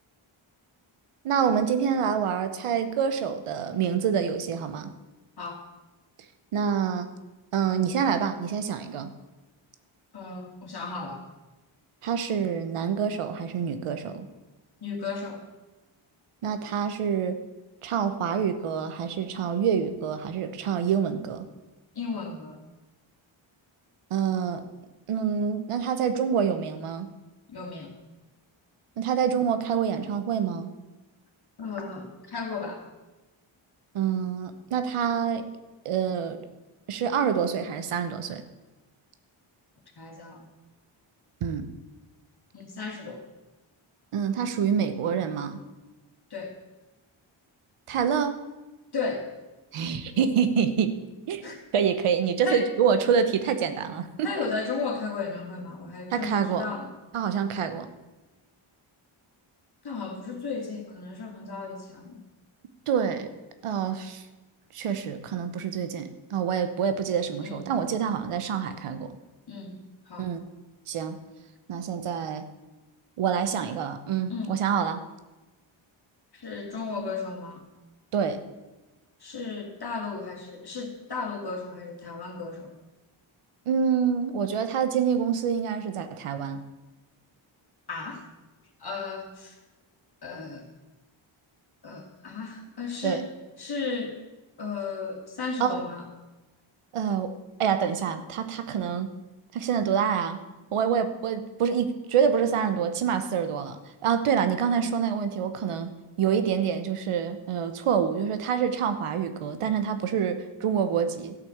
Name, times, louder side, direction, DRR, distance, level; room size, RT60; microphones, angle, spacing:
voice 1, 1.2-4.9 6.5-7.1 7.5-9.1 12.0-14.3 16.4-17.4 17.8-21.5 24.1-24.6 25.1-27.1 29.0-30.7 33.9-35.5 35.8-36.4 36.9-38.4 41.4-41.7 44.1-45.6 47.9-48.4 49.7-50.9 51.3-51.4 51.7-54.5 56.1-56.6 57.1-57.9 62.9-63.3 63.6-64.2 64.7-69.1 70.2-70.4 70.9-71.2 71.7-72.5 73.2-75.0 78.1-78.4 83.7-86.6 93.0-93.2 95.6-95.8 96.9-97.3 97.6-99.1 99.5-100.4 100.7-105.9 106.2-111.4, right 7 dB, 90° right, 10 dB, 1.1 m, -26 dB
voice 2, 10.1-11.2 14.8-15.4 22.0-22.6 27.5-27.9 31.6-32.8 40.0-40.4 42.5-43.2 46.3-46.5 48.9-49.3 51.4-51.6 52.4-52.7 54.2-56.9 59.8-62.2 67.4-67.6 69.5-70.3 74.3-74.5 76.3-77.6 79.2-82.7 87.9-88.2 88.8-89.6 90.2-90.6 91.8-93.2 93.6-94.2 94.6-96.0, left 4 dB, 50° left, 1 dB, 2.6 m, -34 dB
13.0 x 6.1 x 7.2 m, 1.1 s
cardioid pair, 70°, 50 cm